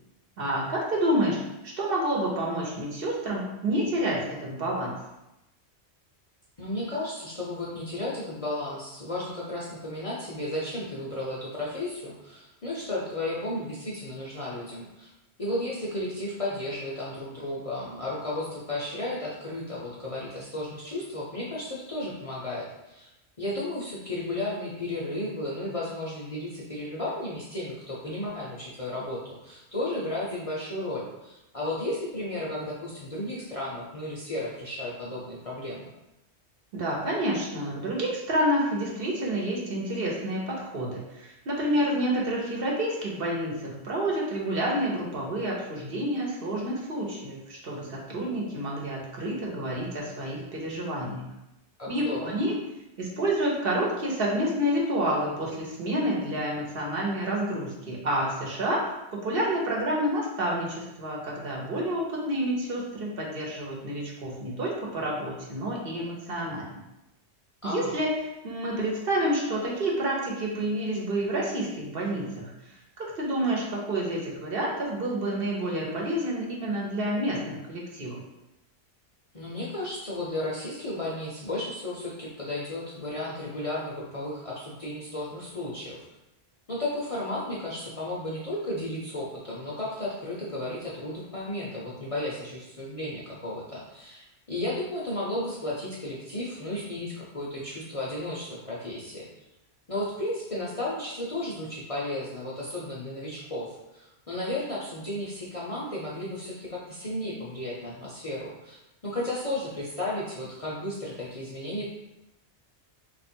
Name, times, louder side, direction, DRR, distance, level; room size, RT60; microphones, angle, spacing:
voice 1, 0.4-1.4 1.6-5.0 36.7-51.3 51.9-52.6 53.0-58.9 59.2-66.8 67.7-68.1 68.4-72.5 73.0-78.2, right 1 dB, 60° right, -3 dB, 1.0 m, -29 dB
voice 2, 6.6-15.1 15.4-23.1 23.4-35.8 51.8-52.4 67.6-68.0 79.3-86.0 86.7-99.3 99.9-111.9, left 1 dB, 40° left, -5 dB, 0.6 m, -34 dB
3.2 x 2.4 x 4.3 m, 0.93 s
omnidirectional pair, 1.2 m